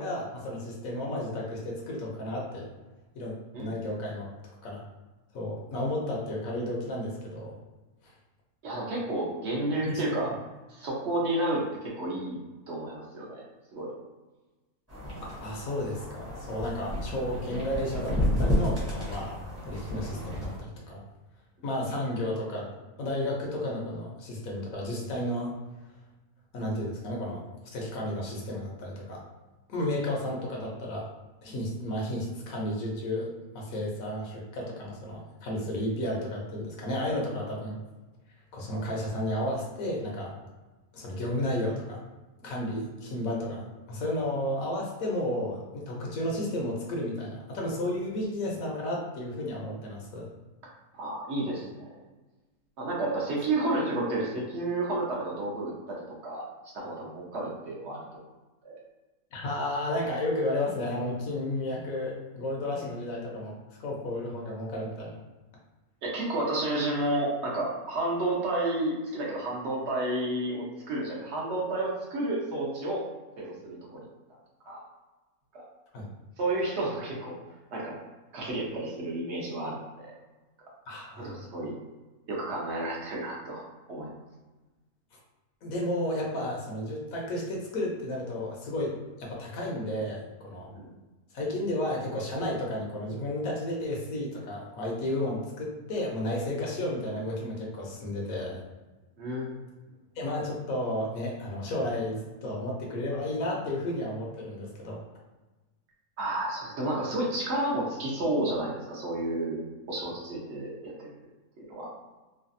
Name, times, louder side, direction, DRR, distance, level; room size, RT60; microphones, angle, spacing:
voice 1, 0.0-2.7 3.1-4.3 4.6-4.8 5.3-7.6 9.8-10.3 15.4-19.4 19.7-21.0 21.6-22.7 23.0-25.5 26.5-27.4 27.7-29.2 29.7-31.1 31.4-37.8 38.5-40.3 40.9-42.0 42.4-50.3 59.3-63.5 63.8-65.2 75.9-76.1 80.9-81.4 85.1-85.2 85.6-90.7 91.3-98.6 100.2-105.0, left 1 dB, 65° left, -2 dB, 1.1 m, -32 dB
voice 2, 8.6-10.3 10.7-12.4 12.7-13.4 13.7-13.9 51.0-51.9 52.8-56.5 56.7-58.2 58.6-58.8 62.8-62.9 66.0-73.0 73.4-74.1 74.7-74.8 75.5-75.6 76.4-77.4 77.7-78.0 78.3-80.1 81.2-81.8 82.3-84.1 90.7-90.9 99.2-99.6 106.2-109.6 109.9-111.1 111.6-111.9, right 1 dB, 55° right, -4 dB, 1.0 m, -31 dB
sound 1, 14.9-20.6, left 1 dB, 15° right, 0.7 m, -31 dB
3.2 x 2.2 x 2.6 m, 1.2 s
omnidirectional pair, 1.6 m